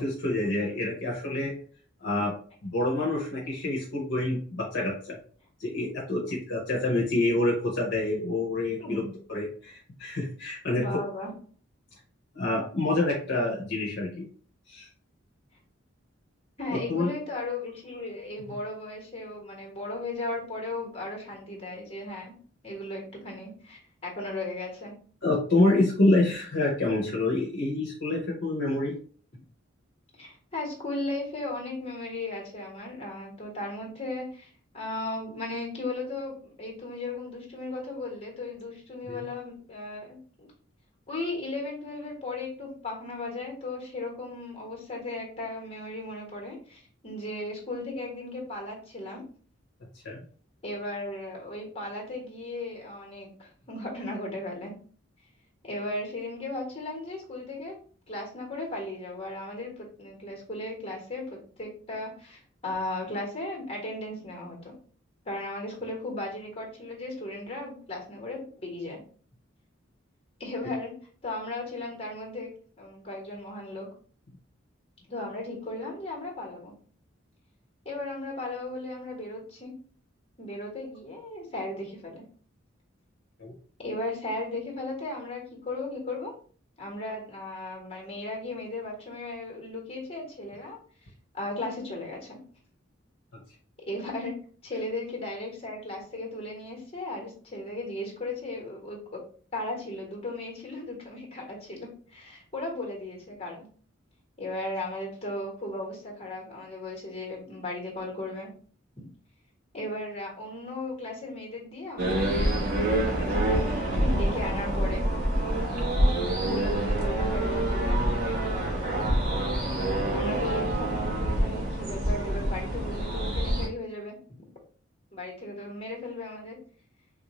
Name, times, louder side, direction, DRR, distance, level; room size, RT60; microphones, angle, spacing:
voice 1, 0.0-1.5 2.0-2.3 2.6-5.2 5.6-9.0 9.3-10.8 12.3-14.3 14.7-14.9 16.7-17.1 25.2-28.9 39.1-39.2 50.0-50.2 83.4-83.5, left 2 dB, 60° left, -2 dB, 0.9 m, -27 dB
voice 2, 10.7-11.3 16.6-22.3 22.6-24.9 30.2-34.5 34.7-40.5 41.1-49.2 50.6-54.7 55.6-57.8 58.1-64.7 65.2-69.0 70.4-70.9 71.2-72.5 72.8-73.9 75.1-76.7 77.8-79.7 80.4-82.2 83.8-86.3 86.8-90.8 91.3-92.4 93.9-94.3 94.6-99.2 99.5-103.7 104.4-108.5 109.0-109.1 109.7-113.5 114.0-115.0 116.1-118.9 120.1-124.4 125.1-126.6, left 2 dB, 30° left, -1 dB, 1.3 m, -36 dB
sound 1, 112.0-123.7, right 1 dB, 50° right, 1.1 m, -26 dB
3.6 x 2.6 x 3.0 m, 0.44 s
head